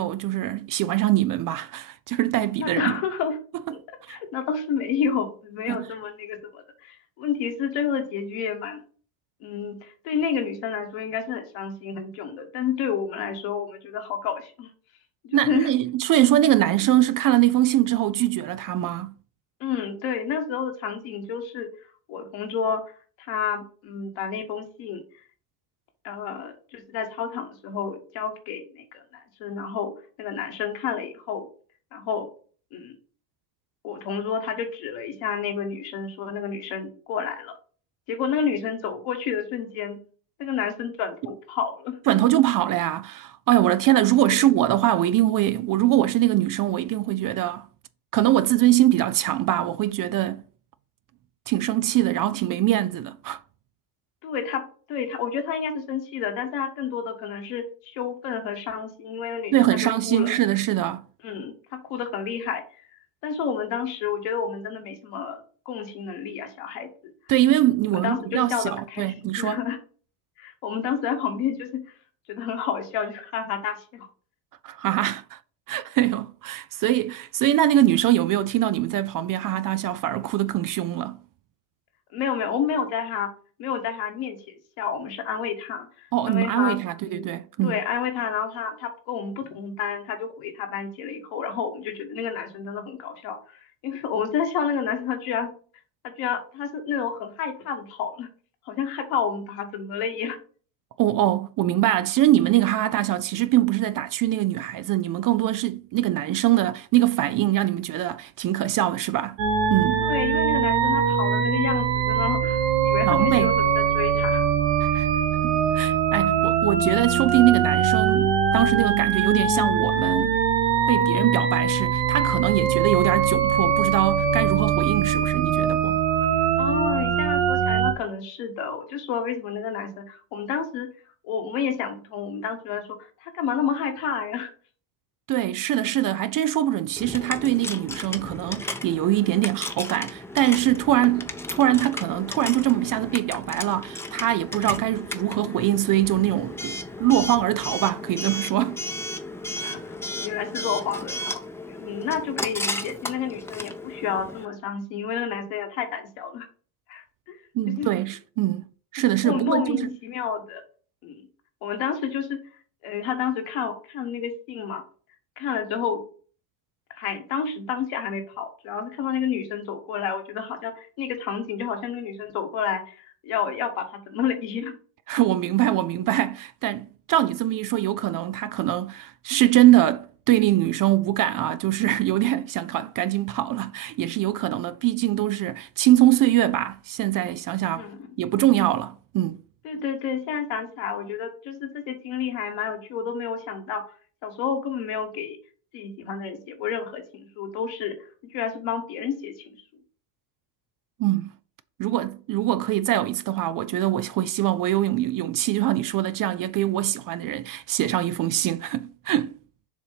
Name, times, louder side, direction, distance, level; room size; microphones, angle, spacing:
voice 1, 0.0-2.9 4.1-4.2 5.7-5.9 15.3-19.1 42.1-47.7 48.1-50.4 51.5-53.4 59.5-61.0 67.3-69.6 74.6-75.4 75.7-81.2 86.1-87.8 101.0-109.4 109.7-110.1 113.0-113.5 114.8-115.1 115.4-120.4 120.9-126.0 135.3-148.8 157.5-158.7 158.9-159.9 175.1-187.9 188.2-189.4 201.0-201.3 201.8-209.3, right 14 dB, 45° right, 0.5 m, -23 dB
voice 2, 2.6-3.4 3.7-3.8 4.1-8.8 9.4-14.7 15.2-15.7 19.6-21.7 22.1-22.8 23.2-25.0 26.0-29.9 30.2-31.5 31.9-32.3 32.7-33.0 33.8-37.5 38.1-40.0 40.4-41.9 44.3-44.4 54.2-59.8 60.0-60.4 61.2-62.6 63.2-67.1 68.0-69.8 70.4-71.8 72.3-74.1 82.1-83.3 83.6-86.8 87.1-87.3 87.6-95.5 96.0-98.3 98.7-100.4 110.0-114.4 126.6-130.9 131.2-132.9 133.2-134.5 149.6-151.4 151.7-156.5 156.9-157.4 157.7-157.9 159.2-160.6 161.0-161.3 161.6-162.4 162.8-164.8 165.4-166.0 166.9-174.8 187.7-188.1 189.6-193.8 194.2-195.4 195.7-198.0 198.3-199.6, left 7 dB, 70° left, 1.6 m, -30 dB
sound 1, 109.4-127.9, right 8 dB, 60° right, 1.3 m, -22 dB
Coin (dropping) / Alarm, 137.0-154.4, left 1 dB, 5° left, 0.6 m, -34 dB
7.1 x 2.7 x 5.7 m
supercardioid pair, 75°, 50 cm